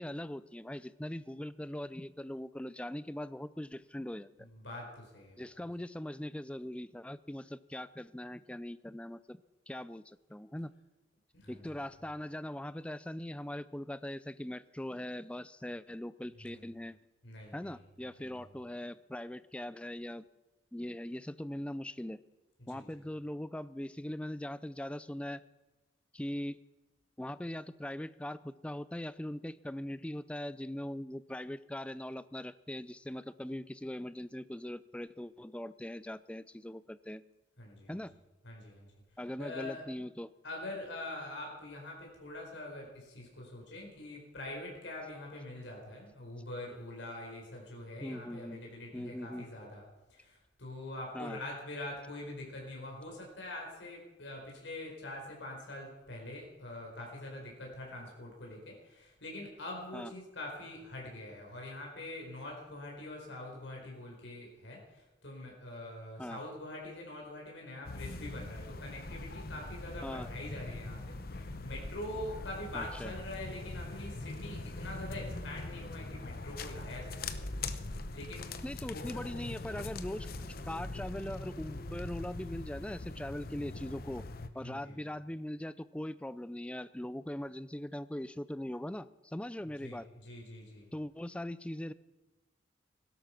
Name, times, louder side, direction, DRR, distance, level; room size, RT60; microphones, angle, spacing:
voice 1, 0.0-4.5 5.4-10.7 11.5-17.0 17.5-20.3 20.7-22.2 22.7-25.4 26.1-26.6 27.2-37.2 37.9-38.1 39.2-40.3 48.0-48.6 48.9-49.5 51.1-51.4 59.9-60.1 66.2-66.4 70.0-70.3 72.7-73.1 78.6-80.3 80.6-84.3 84.5-90.1 90.9-91.9, left 1 dB, 5° left, 16 dB, 0.4 m, -41 dB
voice 2, 4.4-5.5 11.3-11.8 16.4-16.7 17.2-17.7 18.2-18.4 22.6-22.9 37.6-38.0 38.4-38.9 39.4-39.8 40.4-49.8 50.1-77.2 78.1-78.5 78.9-79.1 79.3-79.5 84.6-85.0 89.8-90.9, left 1 dB, 85° left, -1 dB, 4.6 m, -44 dB
sound 1, 67.8-84.5, left 2 dB, 55° left, 0.9 m, -42 dB
16.5 x 12.5 x 5.9 m, 1.1 s
head